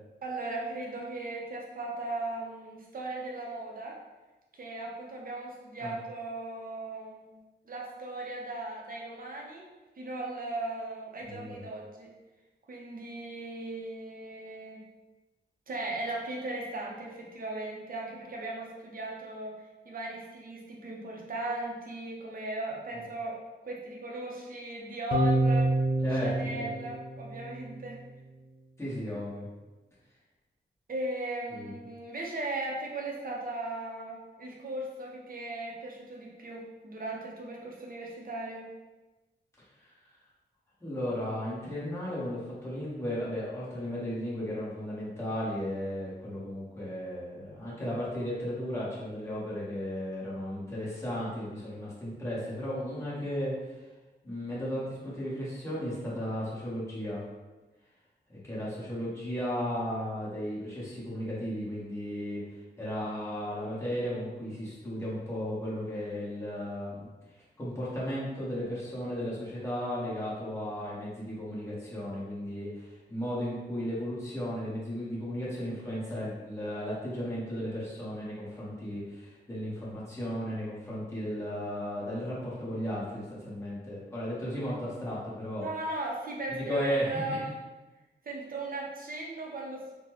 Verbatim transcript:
Allora, credo che ti è stata mh, storia della moda, che appunto abbiamo Ah, studiato la storia da- dai Romani fino al- ai giorni mm, d'oggi. Quindi, cioè, è la più interessante effettivamente, anche perché abbiamo studiato i vari stilisti più importanti, come eh, penso questi li conosci, Dior, certo, certo. Chanel, ovviamente. Sì, sì, ovvio. E, mm, Sì. invece a te qual è stato il corso che ti è piaciuto di più durante il tuo percorso universitario? Allora, in triennale quando ho fatto lingue, vabbè, oltre alle materie di lingue che erano fondamentali e quello comunque, anche la parte di letteratura c'erano delle opere che erano interessanti, che mi sono rimaste impresse, però una che mh, mi ha dato tanti spunti di riflessione è stata la sociologia, eh, che è la sociologia dei processi comunicativi, quindi era la materia con cui si studia un po' quello che è il comportamento delle persone, della società legato ai mezzi di comunicazione, quindi il modo in cui l'evoluzione dei mezzi di comunicazione influenza il- l'atteggiamento delle persone nei confronti dell'informazione, nei confronti del, del rapporto con gli altri, sostanzialmente. Ora, detto così molto astratto, però No, no, sì, penso di dico di è... aver eh, sentito un accenno quando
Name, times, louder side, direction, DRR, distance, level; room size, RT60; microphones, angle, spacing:
voice 1, 0.2-4.0 4.6-7.4 7.7-9.7 10.0-12.1 12.7-14.8 15.7-25.7 26.2-28.0 30.9-38.7 85.6-87.6 88.2-89.9, right 2 dB, 50° right, -1 dB, 0.7 m, -37 dB
voice 2, 11.3-11.6 26.0-26.7 28.8-29.5 31.5-31.7 39.8-39.9 40.8-53.6 54.2-57.2 58.3-62.4 62.8-67.1 67.6-85.6 86.5-87.2, equal, 15° left, -8 dB, 1.1 m, -35 dB
sound 1, 25.1-27.7, right 1 dB, 60° left, 0.6 m, -27 dB
3.9 x 2.1 x 3.0 m, 1.1 s
wide cardioid pair, 140°, 18 cm